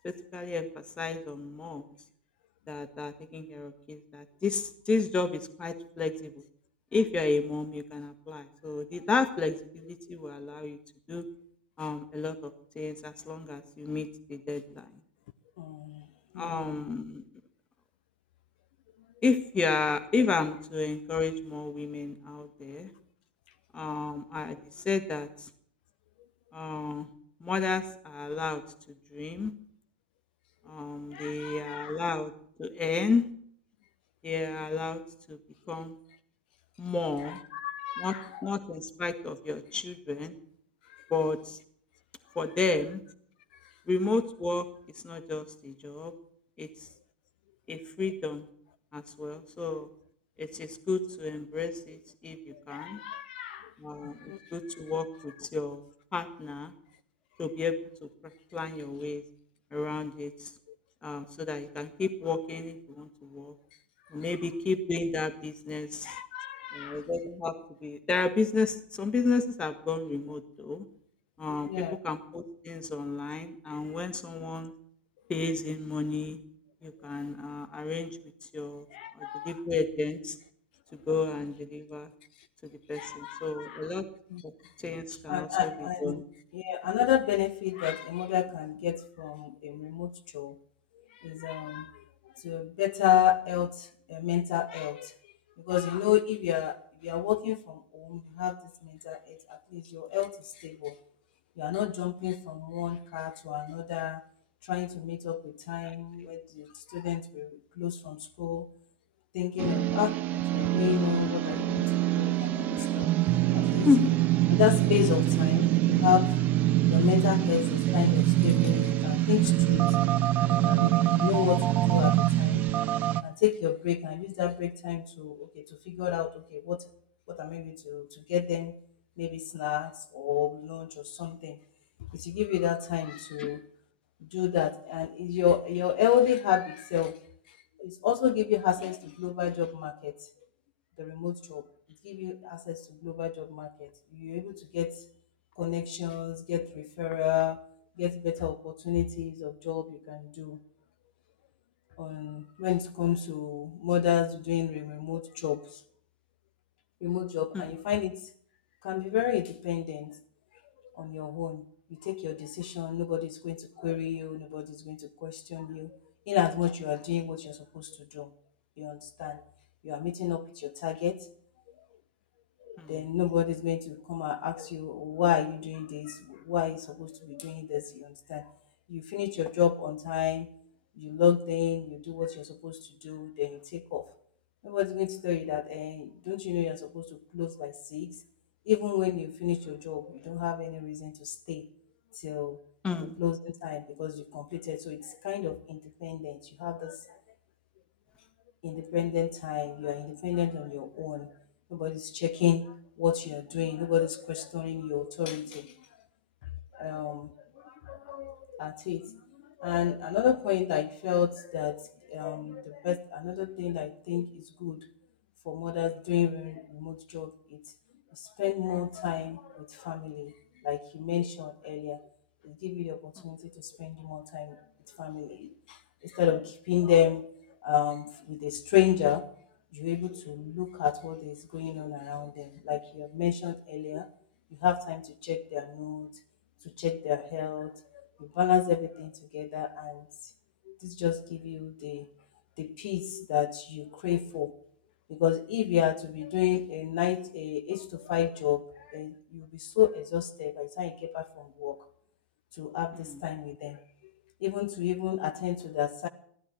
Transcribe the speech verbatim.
specifically emphasize on moms that are taking care of kids that this this job is quite flexible. If you're a mom, you can apply. So the, that flexibility will allow you to do um, a lot of things as long as you meet the deadline. Um, if you are, if I'm to encourage more women out there, um, I said that uh, mothers are allowed to dream. Um, they are allowed to earn. They are allowed to become more, not not in spite of your children, but for them, remote work is not just a job; it's a freedom as well. So it is good to embrace it if you can. Uh, it's good to work with your partner to be able to pr- plan your ways around it, um, so that you can keep working if you want to work, or maybe keep doing that business. Uh, it doesn't have to be. There are business. Some businesses have gone remote though. Um, Yeah. people can post things online, and when someone pays in money, you can uh, arrange with your uh, delivery agents to go and deliver to the person. So a lot of things can And, also and, be done. and yeah, another benefit that a mother can get from a remote job is um to better health, uh, mental health, because you know if you are if you are working from home, you have this mental health. At least your health is stable. You are not jumping from one car to another, trying to meet up with time when the students will close from school, thinking of ah, what are you going on, what are you going to do, and all this stuff. At least in that space of time, you have your mental health is kind of stable. You can think straight. You can know what to do at the time. You can take your break and use that break time to okay to figure out okay what what am I going to to get them maybe snacks or lunch or something. It will give you that time to do that, and is your your healthy habit itself. It also give you access to global job market. The remote job it give you access to global job market. You're able to get connections, get referral, get better opportunities of job you can do on when it comes to mothers doing re- remote jobs, remote job, and you find it can be very independent on your own. You take your decision, nobody's going to query you, nobody's going to question you. In as much you are doing what you're supposed to do. You understand? You are meeting up with your target, then nobody's going to come and ask you, why are you doing this? Why are you supposed to be doing this? You understand? You finish your job on time, you log in, you do what you're supposed to do, then you take off. Nobody's going to tell you that, eh, don't you know you're supposed to close by six? Even when you finish your job, you don't have any reason to stay till the Mm. closing time because you've completed. So it's kind of independent. You have this independent time. You are independent on your own. Nobody's checking what you're doing. Nobody's questioning your authority um, at it. And another point I felt that um, the best, another thing I think is good for mothers doing re- remote job is to spend more time with family. Like you mentioned earlier, it give you the opportunity to spend more time with family instead of keeping them um, with a stranger. You're able to look at what is going on around them. Like you have mentioned earlier, you have time to check their notes, to check their health. You balance everything together, and this just give you the the peace that you crave for. Because if you are to be doing a night a eight to five job, then you'll be so exhausted by the time you get back from work to have this time with them, even to even attend to their side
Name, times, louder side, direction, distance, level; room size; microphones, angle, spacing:
voice 1, 0.0-0.7 1.0-1.9 2.7-6.3 6.9-10.8 11.1-11.2 11.8-14.9 16.4-17.2 19.2-22.9 23.7-25.5 26.5-27.1 27.4-28.6 29.1-29.5 30.7-32.3 32.6-33.3 34.2-35.0 35.3-35.4 35.7-36.0 36.8-37.4 38.0-38.1 38.4-40.3 41.1-41.6 42.3-43.0 43.9-44.7 45.0-46.1 46.6-46.9 47.7-48.4 48.9-49.9 50.4-53.0 53.8-55.8 56.1-56.7 57.4-58.1 58.5-59.2 59.7-60.5 61.0-63.5 64.1-66.2 66.7-67.5 67.8-70.9 71.4-74.7 75.3-76.4 76.8-78.2 78.5-78.8 79.2-80.4 81.1-82.1 82.9-84.0 84.4-84.5 84.8-85.7 86.0-86.2 105.8-105.9 113.6-114.1 133.4-133.5 157.5-157.7 172.8-173.0 192.8-193.2 252.9-253.2, left 4 dB, 15° left, 1.5 m, -32 dB
voice 2, 15.6-16.0 16.3-16.8 31.1-32.0 37.2-38.5 40.9-41.1 43.5-43.7 52.5-54.5 66.0-67.1 71.7-72.0 78.9-79.6 82.4-82.5 82.9-83.9 84.3-84.7 85.3-86.2 86.5-90.6 91.1-92.1 92.3-95.3 95.6-101.0 101.6-104.3 104.6-108.7 109.3-113.1 113.5-113.9 114.5-116.4 116.9-120.0 120.5-122.7 123.2-126.9 127.3-128.7 129.2-131.6 132.1-133.6 134.2-137.2 137.5-140.3 141.0-141.7 142.0-145.0 145.6-147.6 148.0-150.6 152.0-155.8 157.0-158.3 158.8-160.2 160.9-161.6 161.9-166.0 166.3-168.3 168.8-169.4 169.8-171.3 172.6-178.5 178.9-180.5 181.0-184.1 184.6-188.2 188.7-191.7 192.1-192.6 193.2-197.2 198.6-201.3 201.7-205.8 206.7-209.2 209.6-214.9 215.5-217.6 218.1-220.3 220.6-222.0 222.4-224.6 224.9-227.3 227.6-229.3 229.7-234.1 234.6-236.1 236.6-237.8 238.2-240.1 240.7-242.1 242.6-244.5 245.1-251.8 252.5-253.8 254.4-256.1, left 11 dB, 55° left, 0.6 m, -31 dB
sound 1, 109.6-123.2, right 15 dB, 30° right, 0.7 m, -25 dB
16.0 x 11.5 x 7.6 m
figure-of-eight pair, 95°, 6 cm